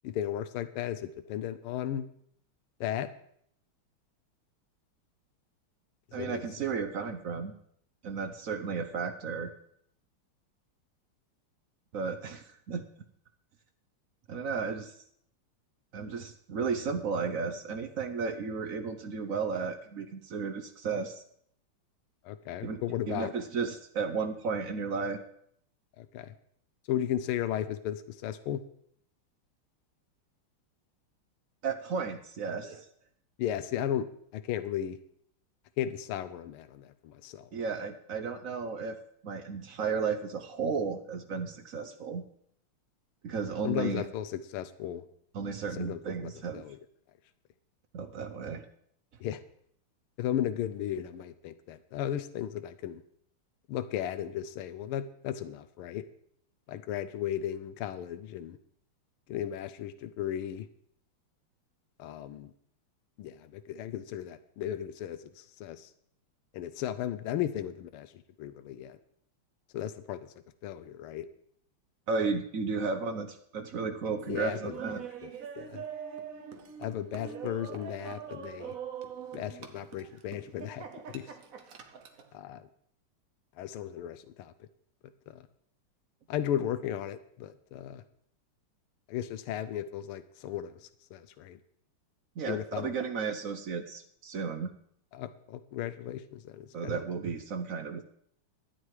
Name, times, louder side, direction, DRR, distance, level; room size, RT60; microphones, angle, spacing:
voice 1, 0.0-2.1 2.8-3.1 6.2-6.4 22.2-23.3 26.0-26.3 26.9-28.6 33.4-34.1 34.3-35.0 35.8-37.5 43.6-45.0 45.7-46.8 49.2-49.4 50.2-53.0 53.7-56.0 56.7-58.6 59.3-60.7 62.0-62.5 63.2-65.9 66.5-68.1 68.4-69.0 69.7-70.3 70.6-71.3 74.3-75.0 75.6-75.8 76.8-78.8 79.3-81.3 82.3-82.6 83.6-84.5 85.3-85.4 86.3-88.0 89.1-91.6 92.5-92.9 95.1-97.0, left 11 dB, 80° left, 12 dB, 1.6 m, -35 dB
voice 2, 6.1-7.5 8.0-9.5 11.9-12.8 14.3-15.0 15.9-21.2 22.6-22.8 23.1-25.2 31.6-32.9 37.5-39.0 39.2-42.2 43.2-44.1 45.3-46.6 47.9-48.6 72.1-75.0 92.4-94.7 96.7-98.0, right 5 dB, 65° right, 6 dB, 0.8 m, -34 dB
Laughter, 74.2-82.3, right 7 dB, 50° right, 1.2 m, -43 dB
13.0 x 9.2 x 4.8 m, 0.68 s
omnidirectional pair, 2.4 m